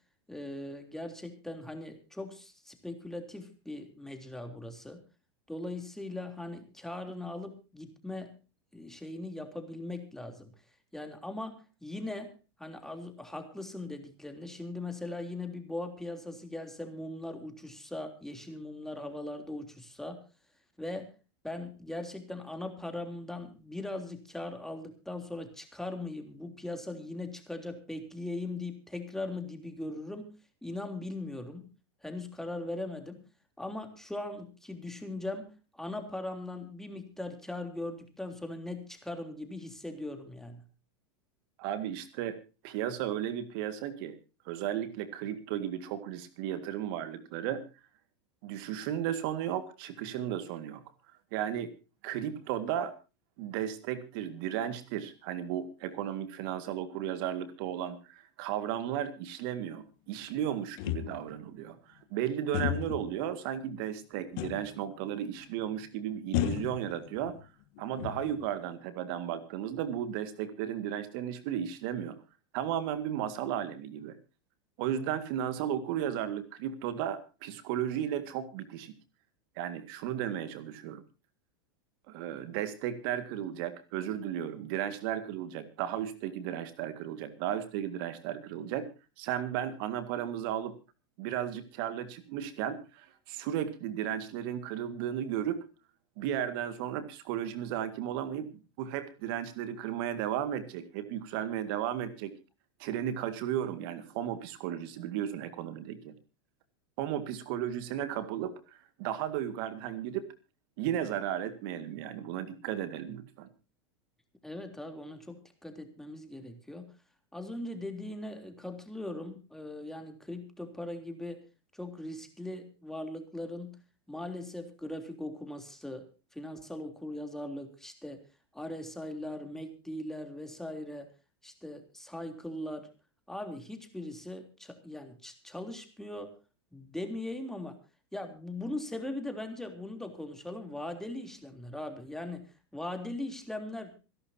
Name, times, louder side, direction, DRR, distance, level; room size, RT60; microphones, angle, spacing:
voice 1, 0.3-5.0 5.5-8.3 8.7-10.5 10.9-12.3 12.6-20.2 20.8-21.1 21.4-30.4 30.6-31.7 32.0-33.2 33.6-40.6 114.4-116.9 117.3-121.4 121.7-123.7 124.1-128.2 128.5-131.1 131.4-132.9 133.3-136.4 136.7-137.8 138.1-144.0, left 1 dB, 5° left, 5 dB, 3.4 m, -40 dB
voice 2, 41.6-42.4 42.6-44.2 44.5-47.6 48.4-50.8 51.3-51.7 52.0-52.9 53.4-67.4 67.8-72.2 72.5-74.2 74.8-79.0 79.6-81.0 82.1-88.9 89.2-90.7 91.2-95.6 96.2-98.5 98.8-102.3 102.8-106.1 107.0-110.3 110.8-113.5, right 10 dB, 60° right, 11 dB, 2.0 m, -34 dB
Digger smashing concrete (edited), 60.8-61.4 62.5-63.1 64.4-64.8 65.1-65.2 66.3-67.4 67.8-68.6, left 13 dB, 55° left, 1.6 m, -33 dB
26.5 x 11.5 x 2.9 m, 0.31 s
hypercardioid pair, 110°, 14 cm